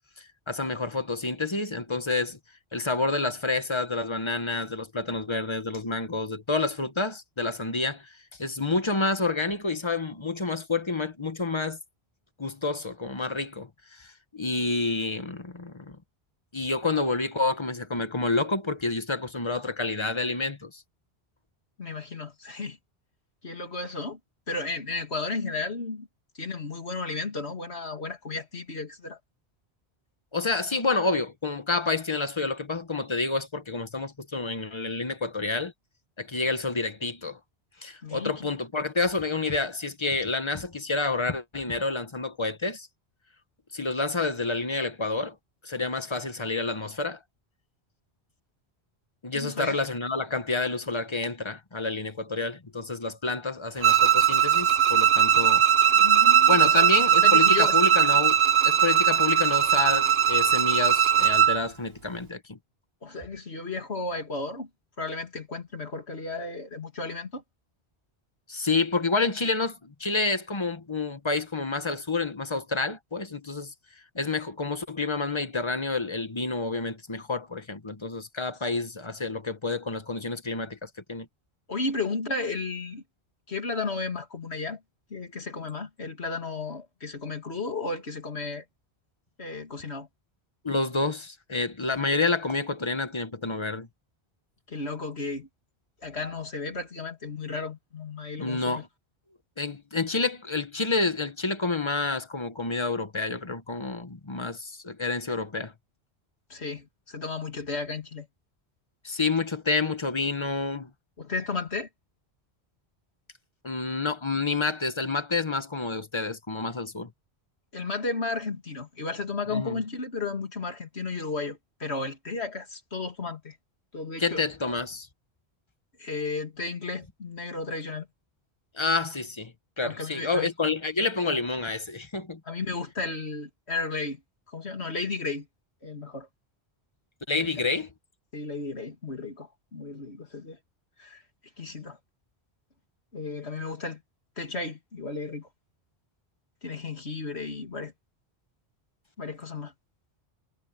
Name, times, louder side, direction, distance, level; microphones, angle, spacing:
voice 1, 0.2-2.4 2.7-11.8 12.4-16.0 16.5-20.8 30.3-35.7 36.2-37.4 37.8-42.9 43.7-45.3 45.6-47.2 49.2-55.6 56.5-58.4 58.6-62.6 68.5-73.7 74.1-81.3 90.6-93.9 98.4-98.9 99.6-105.7 109.0-110.9 113.6-117.1 119.5-119.8 124.2-125.1 128.7-132.4 137.3-137.9, left 3 dB, 25° left, 1.4 m, -29 dB
voice 2, 21.8-22.8 23.4-24.2 24.5-26.1 26.3-29.2 38.0-38.5 49.3-49.8 55.9-57.9 63.0-64.7 65.0-67.4 81.7-83.0 83.5-84.8 85.1-88.6 89.4-90.1 94.7-95.5 96.0-98.8 106.5-108.3 111.2-111.9 117.7-123.6 123.9-124.4 126.0-128.1 129.8-130.5 132.5-134.2 134.5-135.5 135.8-136.3 137.4-137.6 138.3-140.6 141.0-141.2 141.6-142.0 143.1-144.0 144.4-145.5 146.6-147.9 149.2-149.7, left 3 dB, 85° left, 3.2 m, -34 dB
Bowed string instrument, 53.8-61.6, right 9 dB, 70° right, 1.3 m, -20 dB
omnidirectional pair, 1.1 m